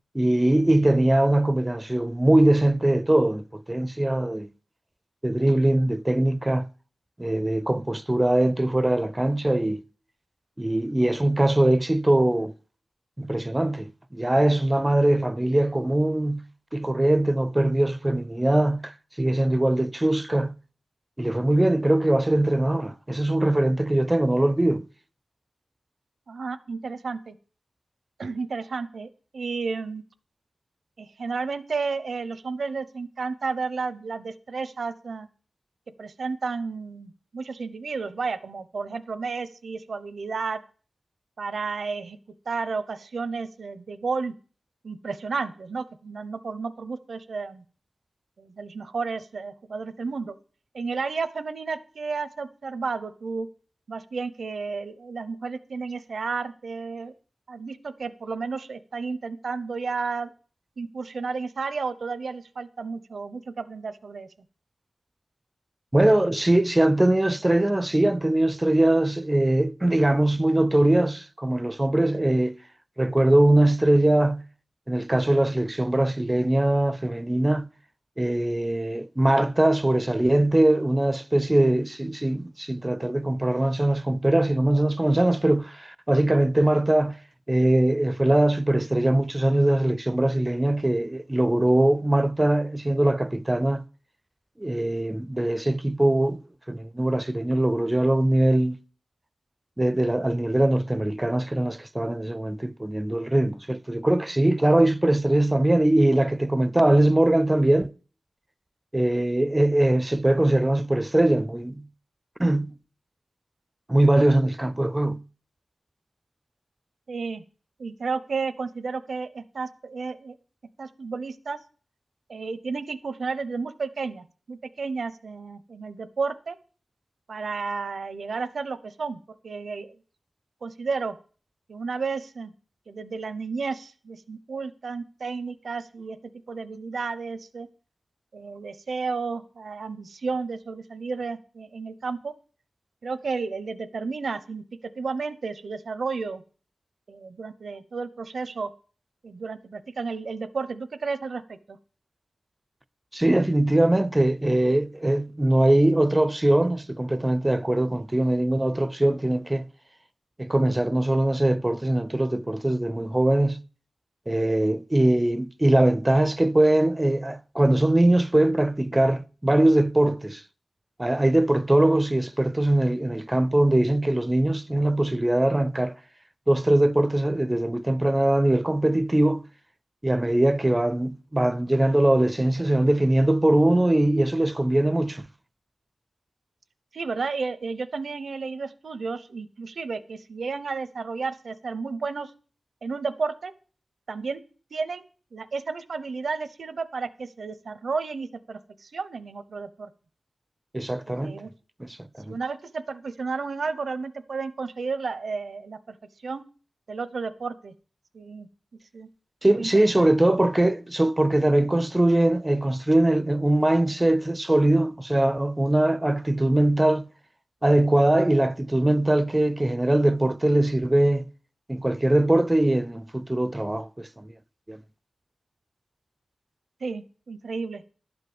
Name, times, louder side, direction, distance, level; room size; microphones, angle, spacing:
voice 1, 0.1-4.5 5.2-6.7 7.2-9.8 10.6-12.5 13.2-16.4 16.7-20.5 21.2-24.8 65.9-72.6 73.0-74.4 74.9-77.7 78.2-87.2 87.5-93.8 94.6-96.4 96.7-98.8 99.8-107.9 108.9-111.9 112.4-112.7 113.9-115.2 153.1-159.7 160.4-163.6 164.3-170.4 171.0-175.9 176.5-179.4 180.0-185.3 200.7-201.4 201.8-202.4 209.4-217.1 217.6-221.3 221.7-224.3 224.7-224.8, right 1 dB, 20° right, 0.5 m, -21 dB
voice 2, 26.3-27.3 28.2-30.0 31.0-35.3 36.0-40.6 41.4-42.2 42.5-44.3 44.8-47.6 48.4-50.3 50.7-53.5 53.9-57.1 57.5-60.3 60.8-64.3 117.1-117.4 117.8-120.3 120.8-121.6 122.3-126.6 127.3-129.9 130.6-131.2 131.7-132.5 132.9-136.2 136.5-137.7 138.3-142.3 143.0-144.6 145.0-146.4 147.1-148.7 149.2-151.8 186.9-192.3 192.8-193.5 194.1-194.4 194.7-195.0 195.3-199.9 201.2-201.5 202.3-206.0 206.2-206.4 206.9-207.7 208.1-208.5 208.9-209.1 209.6-210.1 226.8-227.8, right 4 dB, 90° right, 0.8 m, -32 dB
12.0 x 5.3 x 7.7 m
wide cardioid pair, 90°, 0 cm